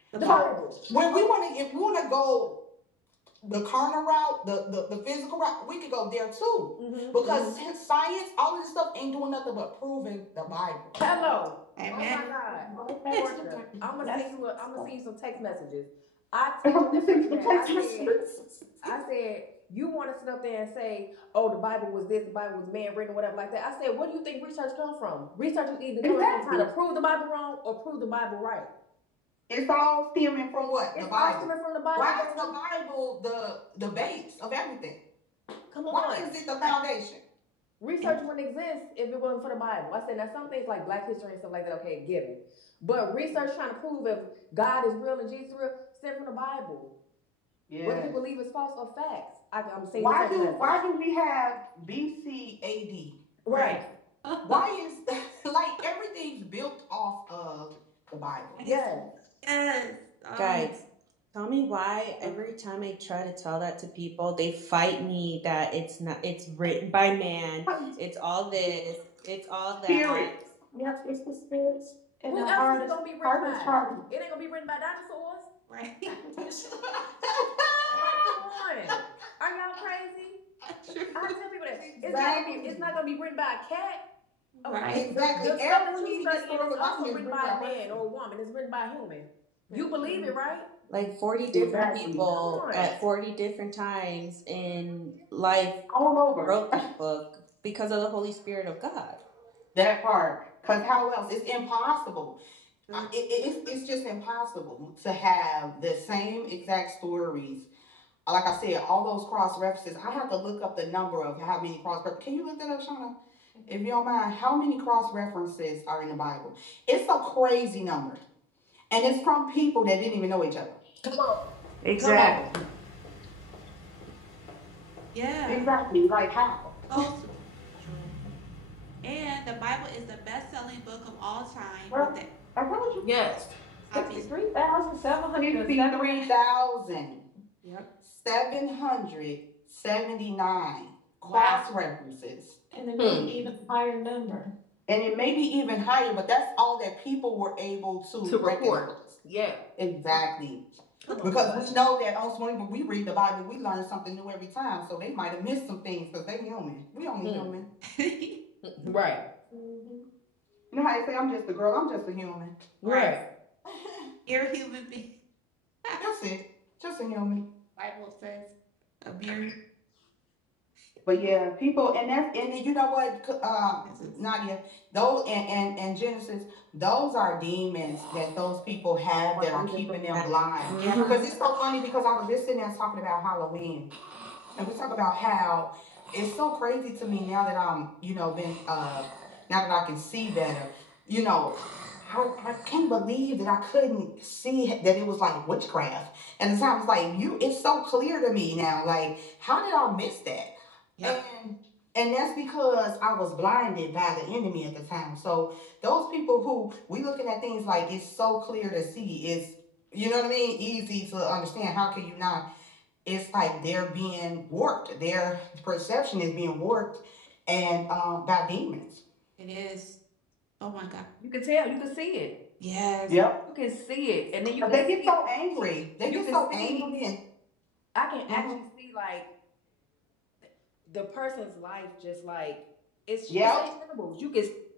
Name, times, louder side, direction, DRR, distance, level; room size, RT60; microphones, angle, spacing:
voice 1, 0.2-0.5 1.1-1.2 6.8-7.6 10.9-11.5 11.9-12.7 13.1-15.8 16.3-18.1 18.8-19.4 19.7-28.6 30.9-32.5 35.5-36.2 37.8-42.4 42.8-44.3 44.5-45.7 46.0-46.8 47.8-49.2 49.5-50.5 53.5-53.8 58.6-59.0 72.3-73.7 74.1-75.4 78.0-79.0 79.4-80.3 81.1-81.7 82.0-84.0 84.6-84.7 85.1-89.2 89.7-90.6 92.3-92.9 121.0-121.5 122.0-122.4 133.0-133.5 143.0-143.3 148.2-148.8 149.2-149.6 151.1-151.6 157.2-157.5 158.8-159.2 162.8-163.2 169.3-169.5 221.2-222.3 223.6-224.6 226.1-227.0 227.9-229.2 230.9-232.5 233.1-234.5, left 5 dB, 50° left, 4 dB, 1.5 m, -31 dB
voice 2, 0.8-2.5 3.4-6.7 7.0-10.8 12.1-12.3 12.6-13.2 14.0-14.2 14.8-14.9 16.6-18.3 26.0-26.7 29.5-31.3 32.0-34.9 35.9-37.1 47.7-48.1 50.0-53.1 54.5-57.7 58.1-58.6 62.2-62.4 67.7-67.9 68.7-68.8 69.9-70.3 70.7-71.8 72.2-72.9 73.2-74.0 76.0-79.3 80.6-80.7 81.8-82.7 84.9-88.0 89.7-90.3 91.5-92.2 95.9-96.8 99.7-100.4 100.6-102.6 102.9-107.6 107.9-113.1 113.5-118.2 118.9-120.7 122.2-122.3 125.5-126.7 126.9-127.1 131.9-132.2 132.6-133.1 133.9-137.4 138.2-139.4 139.7-140.9 141.2-142.4 142.7-144.5 144.9-148.8 149.8-150.6 151.2-157.7 159.5-160.1 160.7-162.5 163.6-164.1 166.0-166.4 166.8-167.4 171.1-173.8 174.1-183.9 184.6-189.1 189.5-201.5 201.9-209.5 209.9-212.8 213.1-219.0 223.1-223.3 224.6-227.2 228.3-228.6 233.3-233.6, left 3 dB, 20° left, 3 dB, 1.3 m, -28 dB
voice 3, 11.8-12.2 13.1-13.2 38.0-38.1 53.5-53.8 54.2-54.6 58.6-58.8 59.4-60.0 60.2-60.7 75.7-75.9 80.6-81.1 84.5-85.0 102.9-103.1 125.1-125.7 126.9-127.1 127.9-128.1 129.0-132.2 133.9-134.2 137.6-137.9 141.2-141.6 151.1-151.2 157.8-158.4 158.8-158.9 162.8-163.1 164.3-165.0 165.8-166.0 167.8-168.4 169.0-169.5 170.8-170.9 173.8-174.1 180.8-181.1 201.0-201.1 219.4-219.9 220.6-221.0 222.6-223.1, right 7 dB, 65° right, 4 dB, 1.4 m, -33 dB
voice 4, 60.4-60.7 61.3-67.7 68.0-69.0 69.2-70.3 90.9-95.7 96.5-96.6 97.0-97.2 97.6-99.1 121.8-122.3 179.4-179.8 180.1-180.2 180.7-181.2, right 4 dB, 30° right, 6 dB, 0.8 m, -29 dB
sound 1, 121.2-135.7, left 1 dB, 65° left, 3.3 m, -47 dB
sound 2, 176.3-176.5 177.5-177.6 177.8-179.0 180.6-182.8 183.9-185.6 185.9-186.6 186.9-187.7 188.2-189.8 190.1-191.1 191.5-193.0, right 2 dB, 10° right, 1.4 m, -47 dB
14.0 x 4.9 x 3.0 m, 0.66 s
cardioid pair, 140°, 12 cm